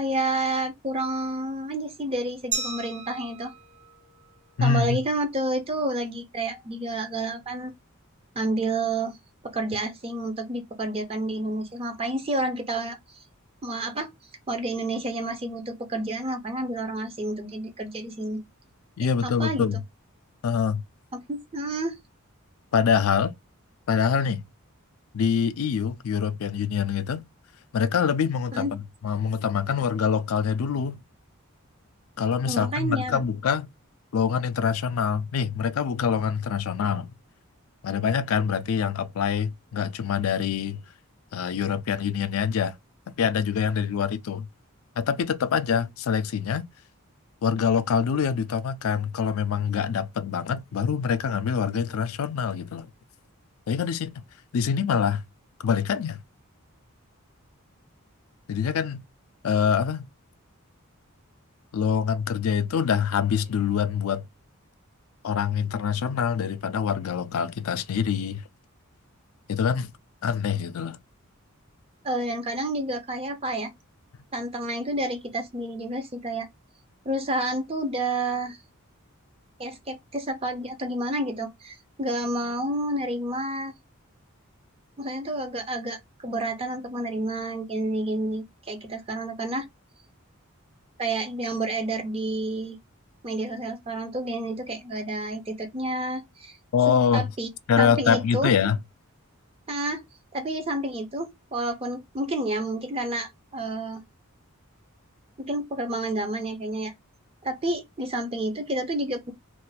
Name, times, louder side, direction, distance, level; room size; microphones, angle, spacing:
voice 1, 0.0-3.5 4.6-7.7 8.4-9.2 9.4-13.2 13.6-14.1 14.5-18.4 19.2-19.7 21.1-21.9 28.5-28.7 32.5-33.2 72.0-73.7 74.3-76.5 77.0-78.6 79.6-83.7 85.0-89.7 91.0-92.8 93.2-96.6 97.1-97.5 97.8-98.5 99.7-100.0 100.3-104.0 105.4-106.9 107.4-109.3, right 1 dB, 25° right, 0.5 m, -29 dB
Glass, 2.5-5.2, right 4 dB, 80° right, 1.3 m, -36 dB
voice 2, 4.6-5.0 19.0-19.8 20.4-20.8 22.7-23.3 23.9-24.4 25.1-27.2 27.7-31.0 32.2-33.7 34.1-37.1 37.8-40.8 41.3-42.7 43.1-44.5 45.0-46.7 47.4-52.9 53.7-54.2 54.5-55.2 55.6-56.2 58.5-59.0 59.4-60.0 61.7-64.3 65.2-68.4 69.5-69.9 70.2-71.0 96.7-97.3 97.7-98.8, left 7 dB, 70° left, 0.4 m, -25 dB
2.4 x 2.2 x 3.9 m
head